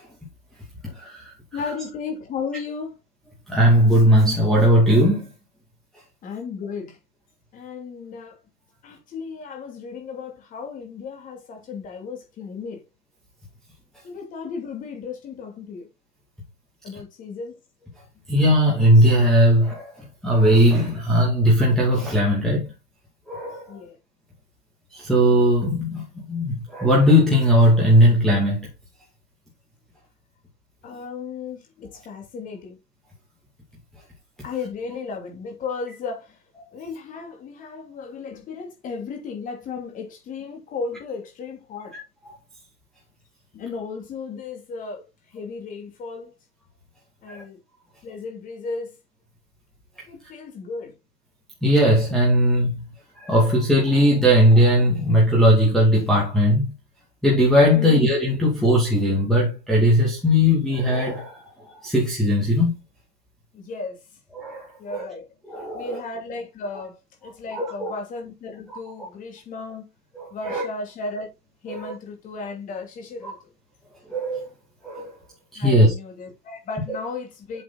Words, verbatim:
Hi Ritik, how are you? I'm good, Mansa. What about you? I'm good. And uh, actually, I was reading about how India has such a diverse climate, and I thought it would be interesting talking to you about seasons. Yeah, India have a very uh, different type of climate, right? Yeah. So, what do you think about Indian climate? Um, it's fascinating. I really love it because uh, we'll have we have uh, we'll experience everything like from extreme cold to extreme hot, and also this uh, heavy rainfalls and pleasant breezes. It feels good. Yes, and officially the Indian Meteorological Department they divide the year into four seasons, but traditionally we had six seasons. You know. Yes, you're right. We had like uh, it's like uh, Vasant Ritu, Grishma, Varsha, Sharat, Hemant Ritu, and uh, Shishir Ritu. I Yes. knew this, but now it's been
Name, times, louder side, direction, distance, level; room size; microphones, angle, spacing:
voice 1, 0.8-1.3 3.5-5.3 18.3-22.7 23.3-23.8 24.9-28.7 41.9-42.3 47.3-47.4 51.6-52.7 53.2-56.7 57.2-62.7 64.3-65.0 65.5-66.0 67.5-67.9 68.7-68.8 70.1-70.6 71.7-71.9 73.2-73.3 74.1-74.5 74.8-75.1 75.5-75.9 76.9-77.0, equal, ahead, 2.4 m, -18 dB
voice 2, 1.5-3.0 6.2-7.0 7.5-8.4 8.8-12.8 14.0-15.9 16.8-17.6 23.7-24.0 30.8-32.8 34.4-36.4 36.7-42.0 43.5-45.0 45.3-46.3 47.2-47.6 48.0-48.9 50.1-50.9 57.7-58.0 63.5-64.0 64.8-65.2 65.7-69.9 70.3-71.3 71.6-73.4 75.5-77.6, left 4 dB, 15° left, 2.7 m, -34 dB
7.8 x 7.0 x 4.1 m
hypercardioid pair, 155°, 49 cm